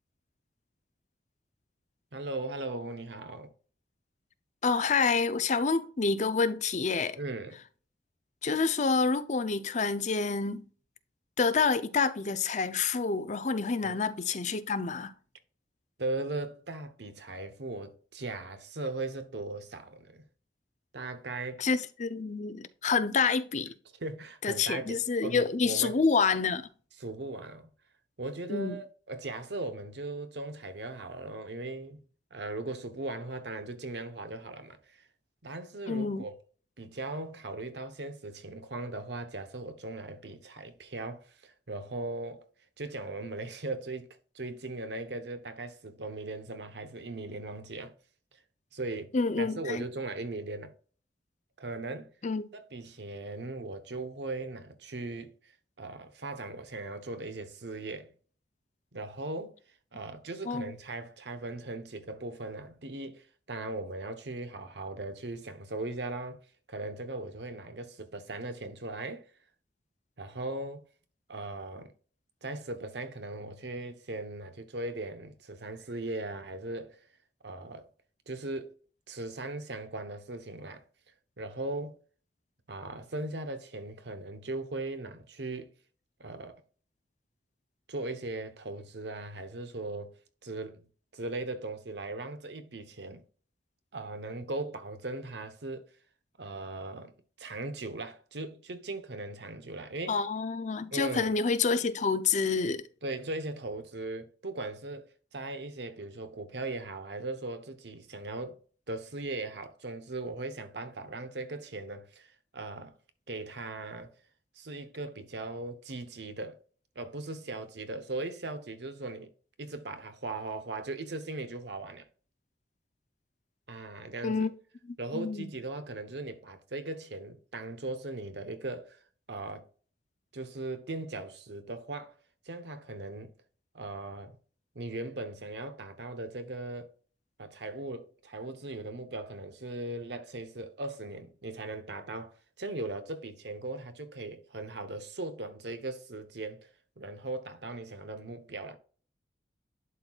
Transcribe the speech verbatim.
h e l l o h e l l o 你好。哦，嗨，我想问你一个问题，耶，嗯就是说，如果你突然间得到了一大笔的财富，然后你会拿嗯，那笔钱去干嘛？得了大笔财富，假设会是多少呢？大概 就是很大一笔的钱，就很大一笔，是有你我我们数不完的。数不完哦。我觉嗯，得，呃，假设我们就中彩票好了咯，因为呃，如果数不完的话，当然就尽量花就好了嘛。但是如嗯，果比较考虑到现实情况的话，假设我中了一笔彩票，然后就讲我们马来西亚最最近的那个，就大概十多 million 是吗？还是一 million 忘记了。所以假设嗯嗯，对，我就中了一 million 了。可能嗯这笔钱我就会拿去呃发展我想要做的一些事业，然后呃就是可能哦，拆拆分成几个部分啊。第一，当然我们要去好好的去享受一下啦，可能这个我就会拿一个十 percent 的钱出来，然后呃在十 percent 可能我去先拿去做一点慈善事业啊，还是呃就是慈善相关的事情啦。然后啊、剩下的钱可能就会拿去呃做一些投资啊，还是说之之类的东西，来让这一笔钱啊、能够保证它是呃长久啦，就就尽可能长久啦，因为哦，就可能你嗯。会做一些投资。对，做一些投资，不管是在一些比如说股票也好，还是说自己想要的事业也好，总之我会想办法让这个钱呢，呃，给它是一个比较积极的，而不是消极的。所谓消极，就是说你一直把它花花花，就一次性你就花完了。啊，这样嗯子。然后积极嗯的话，可能就是你把这个钱当做是你的一个呃，就是垫脚石的话，这样它可能呃，你原本想要达到的这个呃财务财务自由的目标，可能是 let's say 是二十年你才能达到。这样有了这笔钱过后，它就可以很好的缩短这一个时间，然后达到你想要的目标了。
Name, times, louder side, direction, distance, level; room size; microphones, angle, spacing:
voice 1, 2.1-3.5 7.2-7.6 13.8-14.0 16.0-20.2 20.9-21.6 24.0-26.0 27.0-27.7 28.2-32.0 32.3-35.1 35.4-36.4 36.8-42.4 42.8-44.1 44.3-47.9 48.7-50.7 51.6-52.1 52.5-55.5 55.8-58.1 58.9-59.5 59.9-66.4 66.7-69.3 70.2-70.8 71.3-71.9 72.4-77.0 77.4-77.9 78.3-78.7 79.1-80.8 81.4-82.0 82.7-85.7 86.2-86.6 87.9-90.1 90.4-90.8 91.1-93.2 93.9-95.9 96.4-97.1 97.4-100.2 100.9-101.3 103.0-108.6 108.9-112.9 113.3-114.1 114.6-116.6 116.9-119.3 119.6-122.1 123.7-124.5 125.0-129.0 129.3-129.6 130.3-132.1 132.4-133.3 133.7-134.4 134.7-136.9 137.4-146.7 147.0-148.8, right 2 dB, 65° right, 1.0 m, -38 dB
voice 2, 4.6-7.2 8.4-10.6 11.4-15.1 21.6-23.7 24.4-26.7 28.5-28.8 35.9-36.2 49.1-49.8 52.2-52.5 60.5-60.7 100.1-102.8 124.2-124.5 124.9-125.5, left 4 dB, 40° left, 0.6 m, -28 dB
11.0 x 4.5 x 2.4 m
head